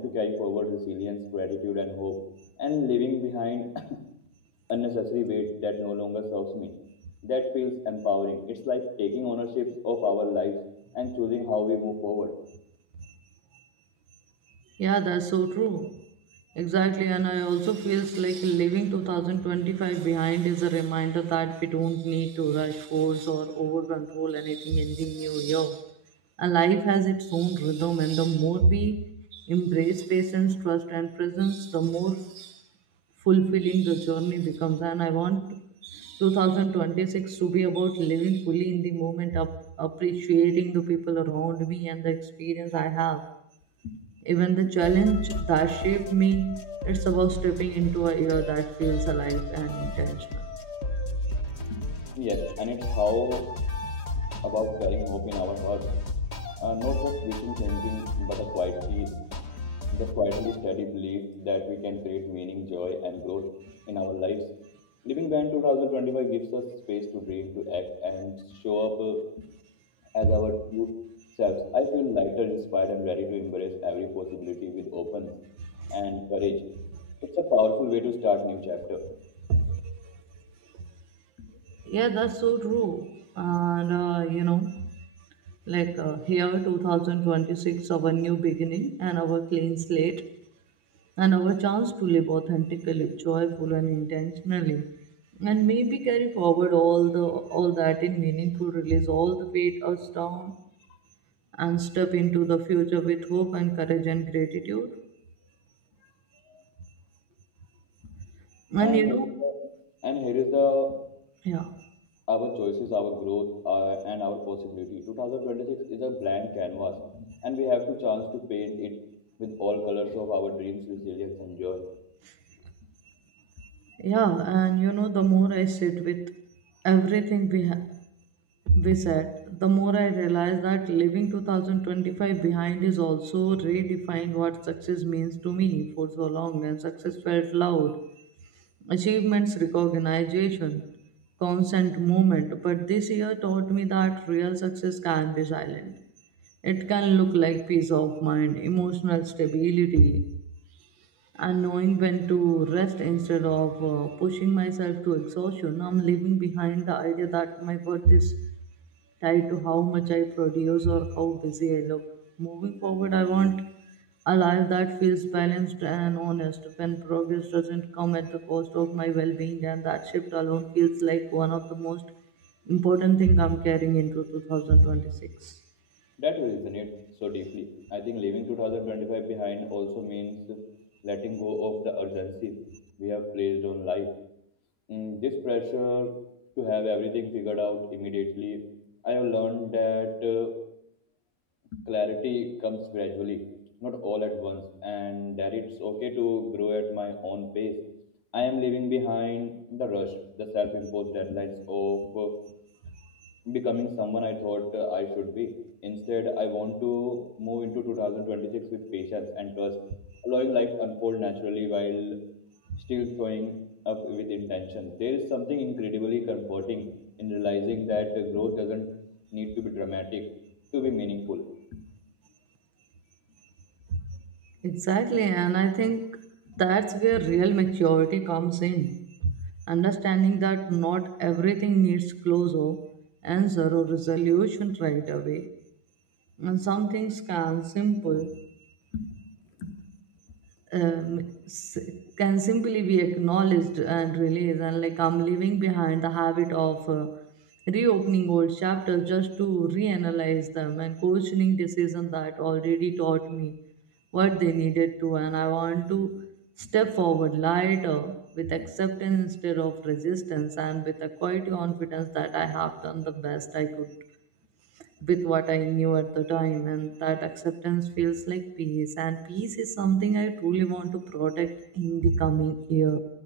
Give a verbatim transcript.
to carry forward resilience, gratitude, and hope, and leaving behind unnecessary weight that no longer serves me. That feels empowering. It's like taking ownership of our lives and choosing how we move forward. Yeah, that's so true. Exactly, and I also feels like leaving two thousand twenty-five behind is a reminder that we don't need to rush, force, or over control anything in the new year. And life has its own rhythm, and the more we embrace patience, trust, and presence, the more fulfilling the journey becomes. And I want twenty twenty-six to be about living fully in the moment, up, appreciating the people around me and the experience I have. Even the challenge that shaped me, it's about stepping into a year that feels alive and intentional. Yes, and it's how about carrying hope in our hearts. Uh, not just wishing something, but a quietly, the quietly steady belief that we can create meaning, joy, and growth in our lives. Living Band twenty twenty-five gives us space to dream, to act, and show up uh, as our true selves. I feel lighter, inspired, and ready to embrace every possibility with openness and courage. It's a powerful way to start new chapter. Yeah, that's so true. And uh, you know, like uh, here twenty twenty-six, our new beginning and our clean slate and our chance to live authentically, joyful, and intentionally, and maybe carry forward all the all that in meaningful release all the weight us down and step into the future with hope and courage and gratitude. And And you here is know, the, and here is the yeah, our choices, our growth, uh, and our possibility. twenty twenty-six is a blank canvas, and we have to chance to paint it with all colors of our dreams, resilience, and joy. yeah, and you know, the more I sit with everything we have we said, the more I realize that leaving two thousand twenty-five behind is also redefined what success means to me for so long. And success felt loud, achievements, recognition, constant movement. But this year taught me that real success can be silent. It can look like peace of mind, emotional stability, and knowing when to rest instead of uh, pushing myself to exhaustion. I'm leaving behind the idea that my worth is tied to how much I produce or how busy I look. Moving forward, I want a life that feels balanced and honest when progress doesn't come at the cost of my well being, and that shift alone feels like one of the most important things I'm carrying into twenty twenty-six. That resonates so deeply. I think leaving two thousand twenty-five behind also means letting go of the urgency we have placed on life. Mm, this pressure to have everything figured out immediately, I have learned that uh, clarity comes gradually, not all at once, and that it's okay to grow at my own pace. I am leaving behind the rush, the self imposed deadlines of uh, becoming someone I thought uh, I should be. Instead, I want to move into two thousand twenty-six with patience and trust, allowing life to unfold naturally while still showing up with intention. There is something incredibly comforting in realizing that uh, growth doesn't need to be dramatic to be meaningful. Exactly, and I think that's where real maturity comes in. Understanding that not everything needs closure, answer, or resolution right away, and some things can simple um, s- can simply be acknowledged and released. And like I'm leaving behind the habit of uh, reopening old chapters just to reanalyze them and questioning decisions that already taught me what they needed to. And I want to step forward lighter with acceptance instead of resistance, and with a quiet confidence that I have done the best I could with what I knew at the time, and that acceptance feels like peace. And peace is something I truly want to protect in the coming year.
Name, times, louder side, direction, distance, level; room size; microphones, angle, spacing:
voice 1, 0.0-2.2 2.6-4.0 4.7-6.7 7.2-10.6 10.9-12.3 43.8-44.0 51.7-51.8 52.1-53.5 54.4-55.8 56.6-59.1 59.9-63.4 63.9-64.5 65.0-69.5 70.1-70.9 71.4-75.3 75.9-76.6 77.2-79.0 81.4-81.5 108.8-109.5 110.0-111.0 112.3-119.0 119.4-121.8 176.2-176.9 177.2-180.6 181.0-182.5 183.0-184.1 184.9-186.1 186.6-188.6 189.0-190.5 191.7-193.4 193.8-197.8 198.3-202.4 203.5-205.5 205.8-209.8 210.2-212.2 212.9-213.5 213.9-216.9 217.2-218.9 219.3-220.2 220.7-221.4 221.7-221.8 224.6-224.8 238.9-239.1 239.6-239.8 258.6-258.7, left 5 dB, 80° left, 4.9 m, -29 dB
voice 2, 14.7-16.0 16.3-25.8 26.4-29.1 29.3-32.6 33.2-43.2 44.2-50.5 51.3-51.4 70.2-70.3 75.8-76.0 79.5-80.1 81.8-85.1 85.7-90.2 91.2-94.8 95.4-100.5 101.6-105.0 108.7-109.2 111.4-111.9 122.2-122.3 123.6-126.4 126.8-128.0 128.7-138.2 138.8-140.8 141.4-145.9 146.6-150.3 151.3-158.3 159.2-162.1 162.4-163.7 164.3-172.1 172.7-175.1 175.4-175.6 203.0-203.3 224.6-226.2 226.6-229.4 229.7-232.9 233.2-235.5 236.4-238.4 240.7-247.2 247.6-253.5 254.1-256.2 256.7-263.9 265.0-273.0, right 8 dB, 55° right, 1.4 m, -25 dB
sound 1, 44.8-60.6, left 2 dB, 30° left, 2.9 m, -32 dB
30.0 x 29.5 x 5.6 m
omnidirectional pair, 3.9 m